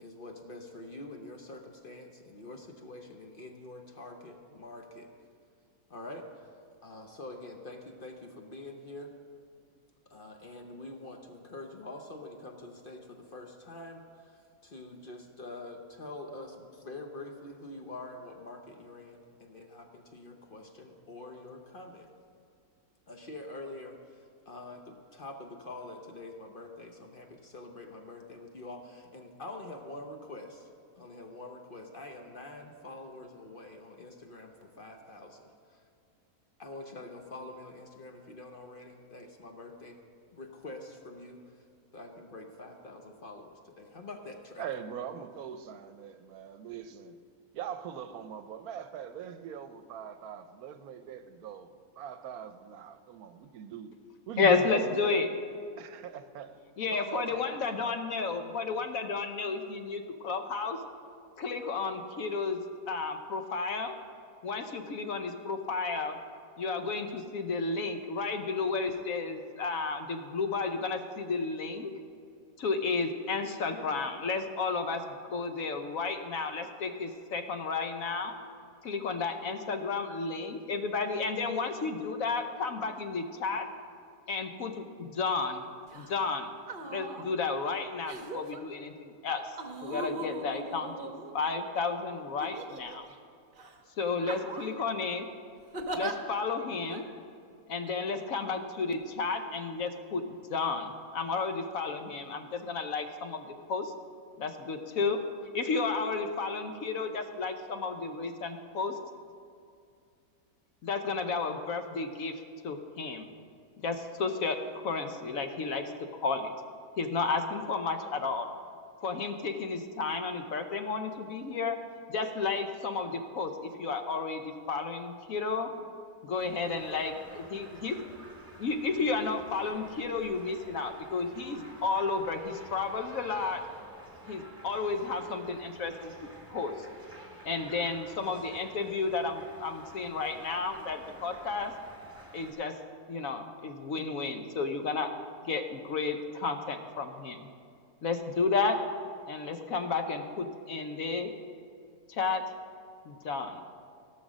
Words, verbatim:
is what's best for you and your circumstance, in your situation, and in your target market. All right? Uh, so again, thank you, thank you for being here. Uh, and we want to encourage you also, when you come to the stage for the first time, to just uh, tell us very briefly who you are and what market you're in, and then hop into your question or your comment. I shared earlier uh, at the top of the call that today is my birthday, so I'm happy to celebrate my birthday with you all. And I only have one request. I only have one request. I am nine followers away on Instagram from five thousand. I want y'all to go follow me on Instagram if you don't already. That's my birthday request from you, so I can break five thousand followers today. How about that, Trey? Hey, bro, I'm going to co-sign that, man. Listen, y'all pull up on my boy. Matter of fact, let's get over five thousand. Let's make that the goal. five thousand now. Come on, we can do it. Yes, do let's it. do it. Yeah, for the ones that don't know, for the ones that don't know, if you're new to Clubhouse, click on Kiddo's uh, profile. Once you click on his profile, you are going to see the link right below where it says uh, the blue bar. You're going to see the link to his Instagram. Let's all of us go there right now. Let's take a second right now. Click on that Instagram link, everybody. And then once you do that, come back in the chat and put John. John. Let's do that right now before we do anything else. We got to get that account to five thousand right now. So let's click on it. Let's follow him, and then let's come back to the chat and let's put John. I'm already following him. I'm just gonna like some of the posts. That's good too. If you are already following Kiddo, just like some of the recent posts. That's gonna be our birthday gift to him. Just social currency, like he likes to call it. He's not asking for much at all. For him taking his time on his birthday morning to be here, just like some of the posts. If you are already following Kiddo, go ahead and like. He, he, you, if you are not following Kiddo, you're missing out because he's all over. He travels a lot. He's always have something interesting to post. And then some of the interview that I'm I'm seeing right now, that the podcast, is just, you know, is win-win. So you're gonna get great content from him. Let's do that, and let's come back and put in the chat, done.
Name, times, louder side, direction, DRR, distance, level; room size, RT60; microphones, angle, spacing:
voice 1, 0.0-5.1 5.9-9.1 10.1-22.1 23.1-30.7 31.0-35.8 36.6-40.0 40.3-41.7 41.9-44.7, left 2 dB, 45° left, 3 dB, 0.8 m, -46 dB
voice 2, 44.6-47.2 47.5-53.9 54.3-55.2 55.8-56.6 56.9-57.4, right 8 dB, 75° right, 10 dB, 1.1 m, -41 dB
voice 3, 54.4-55.3 56.8-60.8 61.4-62.6 62.9-63.9 64.4-66.2 66.6-71.9 72.6-75.0 75.3-78.4 78.8-83.7 84.3-85.7 85.9-86.5 86.8-89.4 89.8-93.1 94.0-95.3 95.9-97.1 97.7-103.4 103.7-103.9 104.4-105.2 105.5-108.9 110.8-112.3 112.6-113.3 113.8-115.8 116.1-116.5 117.0-118.5 119.0-121.8 122.1-125.7 126.2-127.9 128.6-133.6 134.3-136.1 136.5-136.7 137.4-141.7 142.3-142.7 143.1-145.1 145.4-147.5 148.0-148.8 149.3-151.3 152.1-152.4 153.0-153.6, left 4 dB, 65° left, 7 dB, 1.1 m, -32 dB
sound 1, 85.9-86.1 86.6-87.3 88.1-88.6 89.6-91.6 92.4-93.2 93.6-93.8 94.2-94.8 95.7-96.1 96.9-97.0, right 2 dB, 40° right, 0.9 m, -39 dB
sound 2, 126.4-142.5, right 1 dB, 15° right, 1.9 m, -51 dB
16.5 x 6.3 x 6.2 m, 2.3 s
omnidirectional pair, 1.6 m